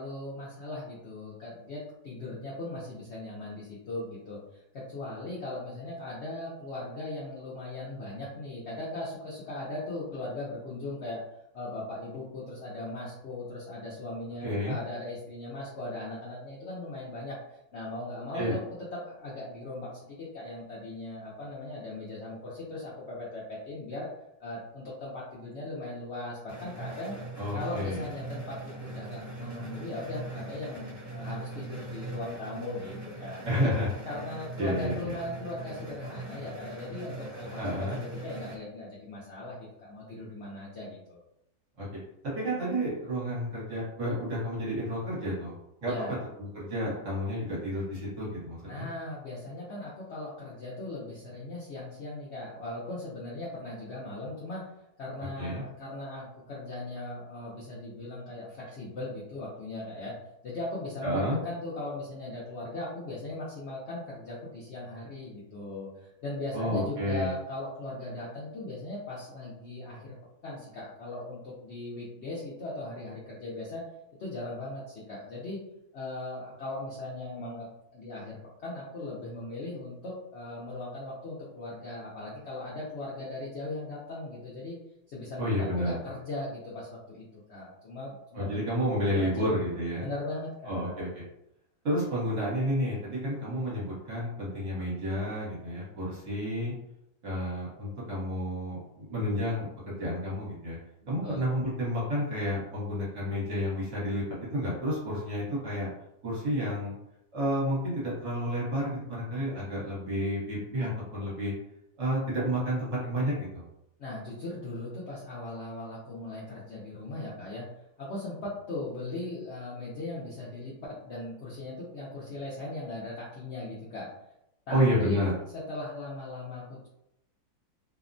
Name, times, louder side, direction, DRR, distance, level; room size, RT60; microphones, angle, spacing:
voice 1, 0.0-11.2 11.5-17.4 17.7-18.6 18.9-24.1 24.4-27.2 27.5-33.7 34.1-41.2 45.9-46.2 48.7-54.6 55.0-60.1 60.4-70.1 70.4-73.8 74.2-75.6 75.9-77.6 77.9-84.8 85.1-89.5 90.0-91.0 101.2-101.4 114.0-117.7 118.0-120.7 121.0-124.1 124.7-126.9, left 2 dB, 65° left, -6 dB, 0.7 m, -38 dB
voice 2, 14.4-14.8 18.3-18.5 27.4-28.1 33.4-33.9 34.6-35.1 37.6-38.0 41.8-41.9 42.2-45.5 45.8-45.9 46.4-48.9 55.4-55.6 61.0-61.4 66.5-67.3 85.4-85.9 88.3-90.1 90.7-91.2 91.8-96.7 97.2-100.8 101.1-105.9 106.2-106.9 107.3-111.5 112.0-113.6 124.7-125.3, equal, 55° right, -7 dB, 1.3 m, -30 dB
sound 1, 26.5-38.5, right 2 dB, 40° right, 1.0 m, -41 dB
2.8 x 2.1 x 2.5 m, 0.84 s
omnidirectional pair, 1.7 m